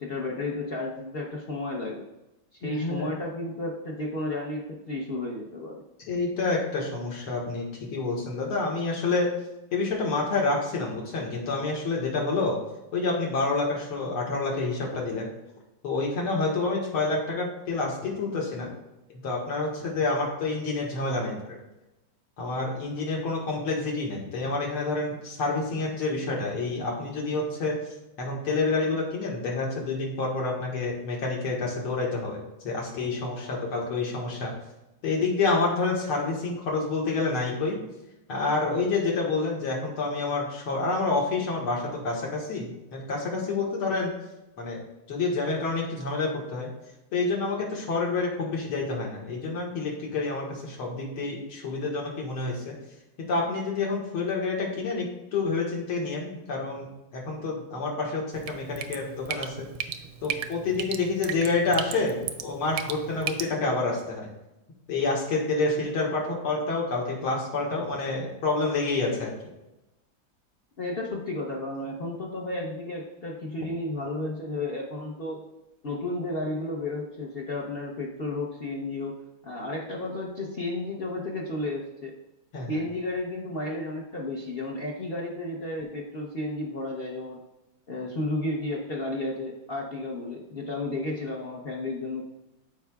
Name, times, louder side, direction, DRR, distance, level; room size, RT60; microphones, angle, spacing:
voice 1, 0.0-2.1 2.5-5.8 70.8-75.5 75.8-82.1 82.7-87.4 87.9-92.3, left 2 dB, 65° left, -1 dB, 0.5 m, -32 dB
voice 2, 2.6-3.1 6.0-7.7 7.9-9.3 9.7-12.6 12.9-15.3 15.8-18.7 19.2-21.6 22.4-27.8 28.2-34.5 35.0-37.8 38.3-44.1 44.6-44.8 45.1-46.7 47.1-52.7 53.2-59.6 60.2-64.3 64.9-69.3 82.5-82.8, left 3 dB, 90° left, -2 dB, 2.5 m, -28 dB
Drip, 58.3-63.5, right 9 dB, 85° right, 1.5 m, -36 dB
13.5 x 4.7 x 2.3 m, 0.95 s
omnidirectional pair, 2.3 m